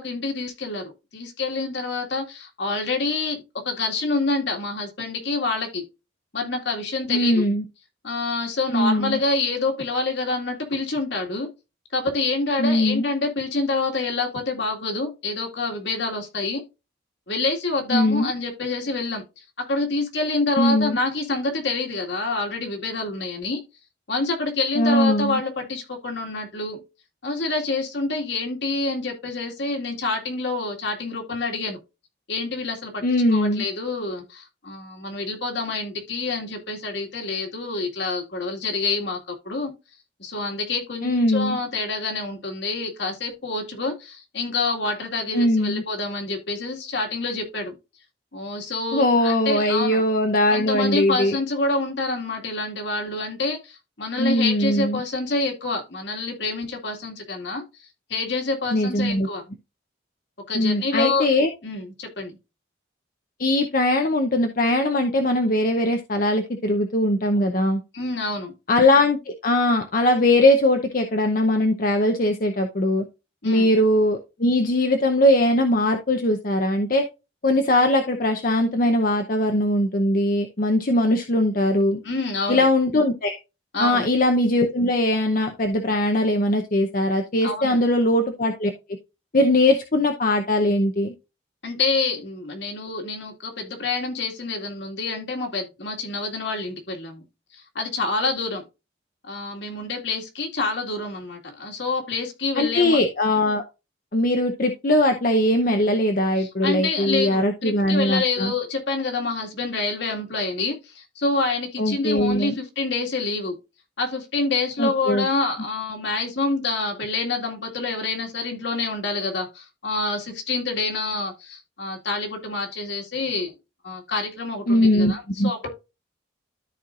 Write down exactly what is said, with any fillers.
ఇంటికి తీసుకెళ్లారు. తీసుకెళ్ళిన తర్వాత ఆల్రెడీ ఒక ఘర్షణ ఉందంట మా హస్బెండ్‌కి, వాళ్ళకి. మరి నాకు ఆ విషయం తెలీదు. హ్మ్. ఆహ్, సో, హ్మ్. నార్మల్‌గా ఏదో పిలవాలి గదా! అన్నట్టు పిలిచుంటాడు. కాపోతే ఏంటాడే హ్మ్. ఏంటంటే పిలిచిన తర్వాత ఎళ్ళకపోతే బాగోదు. ఏదో ఒక విభేదాలొస్తాయి. వెళ్ళేసి వద్దాము హ్మ్. అని జెప్పేసేసి వెళ్ళాం. అక్కడికి తీసుకెళ్ళిన తర్వాత హ్మ్. నాకీ సంగతి తెలీదు గదా! ఆల్రెడీ విభేదాలున్నాయని. వన్స్ అక్కడికెళ్ళిన తర్వాత ఆ! వాళ్ళు పట్టించుకోకుండా ఉన్నట్లు, అసలు ఇలా చేస్తుంటే ఏంటి అని చెప్పేసేసి నేను చాటింగ్‌లో చాటింగ్ రూపంలో అడిగాను. ఏంటి వీళ్ళసలు హ్మ్. పట్టించుకోవట్లేదు. ఆహ్, మనం వెళ్ళిపోదామా ఇంటికి అని చెప్పేసి అడిగితే, లేదు ఇట్లా గొడవలు జరిగాయి మాకప్పుడు. సో, అందుకే కొంచెం హ్మ్. తేడాగానే ఉంటుంది. కాసేపు ఓర్చుకో, ఇంకా వాటర్ తాగేసేసి హ్మ్. వెళ్ళిపోదాం అని జెప్పేసేసి స్టార్టింగ్‌లో జెప్పాడు. ఓహ్! సో, అంటే ఓహ్! అవును. అయ్యో! దారుణం కొంతమంది అండి ఇది. పర్సన్స్ గూడా ఉంటారనమాట ఇలాంటి వాళ్ళు. అంటే మనల్ని హేట్ చేసే హ్మ్. పర్సన్సే ఎక్కువ. మనల్ని ప్రేమించే పర్సన్స్ కన్నా హేట్ చేసే పర్సన్సే నిజమే. ఎక్కువ. నిజమే. ఒక హ్మ్. జర్నీలో అయితే హ్మ్. చెప్పండి. ఈ ప్రయాణం ఉంటుంది. ప్రయాణం అంటే మనం వేరే వేరే స్థలాలకి తిరుగుతూ ఉంటాం గదా! హ్మ్. అవును. అలాంటి ఆ! అలా వేరే చోటికి ఎక్కడన్నా మనం ట్రావెల్ చేసేటప్పుడు, హ్మ్. మీరు మీ జీవితంలో ఏమైనా మార్పులు చూసారా? అంటే కొన్నిసార్లు అక్కడ ప్రశాంతమైన వాతావరణం ఉంటుంది. మంచి మనుషులుంటారు. హ్మ్. అవును. ఇలా ఉంటుంటాయి. ఆ! అవును. ఇలా మీ జీవితంలో ఏమన్నా పెద్ద ప్రయాణాలేమన్నా చేసారా? చేస్తే అవును. అందులో లోటుపాట్లేంటి? మీరు నేర్చుకున్న పాఠాలేంటి? అంటే హ్మ్. నేను, నేను ఒక పెద్ద ప్రయాణం చేసిందేదన్నా ఉంది అంటే మా పెద్ మా చిన్న వదిన వాళ్ళ ఇంటికి వెళ్ళాము. అది చాలా దూరం. ఆహ్, మేముండే ప్లేస్‌కి చాలా దూరం అన్నమాట. సో, ఆ ప్లేస్‌కి వెళ్ళే అంటే మ ఆహ్, మీరు ట్రిప్‌లు అట్లా ఏం ఎళ్ళలేదా? ఇప్పుడు అంటే లైక్ ఈ లేదు. అరకు ట్రిప్‌కి గాని అట్లా? వెళ్ళలేదు. చెప్పాను గదా! మా హస్బెండ్ రైల్వే ఎంప్లాయీ అని. So, ఆయనకిచ్చింది okay. ఓన్లీ పదిహేను డేసే లీవు. ఆ పదిహేను డేస్‌లో ఓకే. గూడా ఓకే. ఆహ్, మాక్సిమం ద పెళ్ళైన దంపతులు ఎవరైనా సరే ఇంట్లోనే ఉండాలి గదా! ఆహ్, పదహారవ డేన ఆహ్, తాళిబొట్టు మార్చేసేసి ఆహ్, కార్యక్రమం ఒకటుండిద్ది హ్మ్. గదా! సో, హ్మ్. అప్పుడు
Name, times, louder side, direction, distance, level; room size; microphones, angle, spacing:
voice 1, 0.0-5.8 6.3-7.4 8.0-11.5 11.9-16.6 17.3-23.6 24.1-26.8 27.2-31.8 32.3-33.0 33.3-39.7 40.2-47.7 48.3-50.0 50.5-57.6 58.1-59.4 60.5-61.3 61.6-62.4 67.9-68.5 73.4-73.7 82.0-82.6 83.7-84.0 87.4-87.8 91.6-97.2 97.5-98.6 99.3-103.0 106.4-113.6 114.0-123.5 123.8-125.7, left 3 dB, 65° left, 2.0 m, -27 dB
voice 2, 7.1-7.6 8.7-9.2 12.6-13.1 17.9-18.3 20.6-21.0 24.7-25.4 33.0-33.6 41.0-41.6 45.3-45.8 48.9-51.4 54.2-55.0 58.7-59.3 60.5-61.5 63.4-67.8 68.7-73.0 73.4-77.0 77.4-82.0 82.5-83.4 83.8-88.7 89.3-91.1 102.6-103.6 104.1-108.5 111.8-112.5 114.8-115.3 124.7-125.1 125.4-125.5, left 1 dB, 45° left, 0.8 m, -20 dB
13.5 x 4.5 x 2.5 m
head